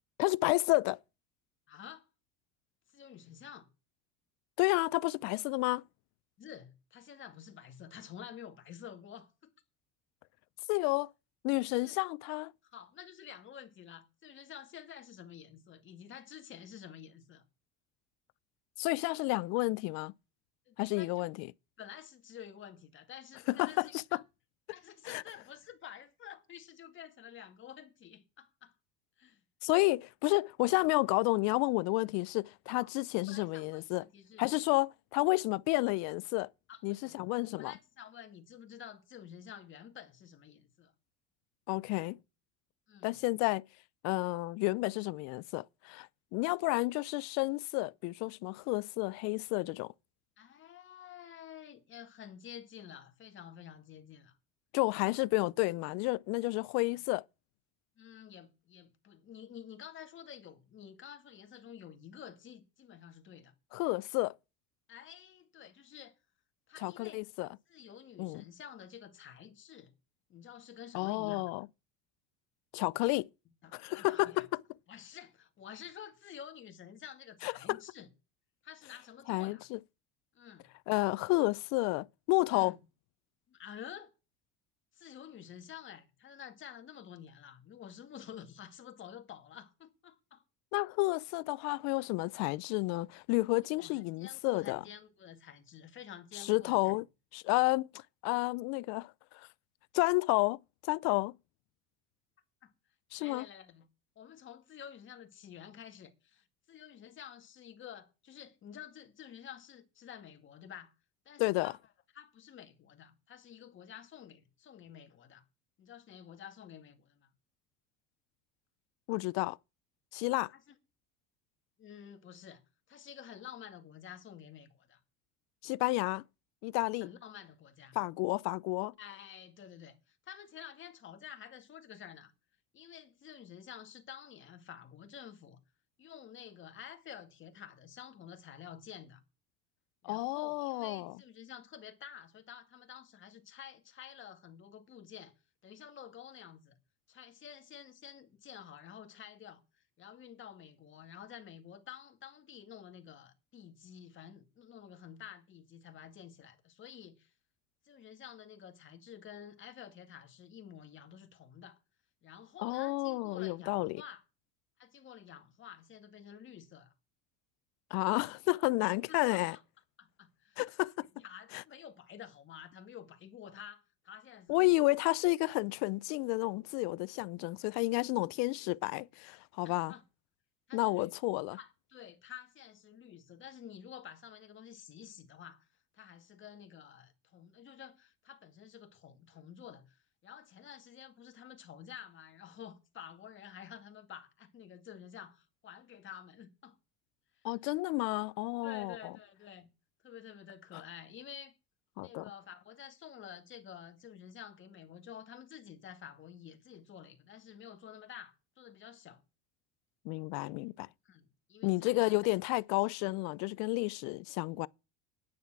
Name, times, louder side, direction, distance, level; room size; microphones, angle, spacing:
voice 1, 0.2-1.0 4.6-5.9 10.7-11.1 11.4-12.5 18.8-20.1 20.8-21.5 23.5-24.0 25.1-25.2 29.6-34.0 34.4-36.5 36.8-37.7 41.7-42.2 43.0-43.6 44.0-49.9 54.7-57.2 63.7-64.3 66.8-67.5 68.2-68.4 70.9-71.7 72.7-73.3 73.7-74.6 77.4-77.8 79.3-79.8 80.9-82.8 90.7-94.8 96.4-97.0 97.3-99.5 99.9-101.4 103.1-103.4 111.4-111.7 119.1-119.6 120.1-120.5 125.6-126.2 126.6-127.1 127.9-128.9 140.0-141.1 162.6-164.0 167.9-169.6 170.6-171.1 171.5-171.6 174.5-179.9 180.7-181.6 197.4-199.1 200.7-200.8 202.0-202.3 210.0-210.9 211.6-214.7, left 24 dB, 65° left, 0.6 m, -31 dB
voice 2, 1.7-2.1 2.9-3.7 6.4-9.5 11.7-11.9 12.7-17.4 20.7-21.3 21.8-24.2 24.7-28.7 29.2-29.4 32.0-32.2 32.7-33.0 33.3-34.5 36.7-37.2 37.5-40.9 42.9-43.2 50.4-54.4 58.0-63.5 64.9-66.1 66.7-67.2 67.7-69.9 70.3-71.6 73.1-73.2 73.6-74.5 74.9-78.1 78.6-79.7 80.3-80.7 82.5-82.8 83.5-84.1 84.9-90.4 93.8-96.8 102.6-102.7 103.2-103.9 104.2-110.9 111.3-111.8 112.1-115.4 115.8-117.3 120.5-120.8 121.8-122.6 122.9-125.0 127.0-128.0 129.0-132.3 132.7-135.6 136.0-139.2 140.0-145.3 145.6-146.8 147.1-149.6 150.0-157.3 157.8-161.8 162.2-164.2 164.8-166.9 169.1-169.6 170.0-170.6 171.1-174.7 179.6-180.0 180.7-181.1 181.5-185.7 185.9-196.8 198.6-199.7 200.0-201.5 202.0-209.2 211.0-212.5, left 9 dB, 40° left, 2.2 m, -50 dB
9.7 x 9.3 x 6.0 m
supercardioid pair, 115°, 30 cm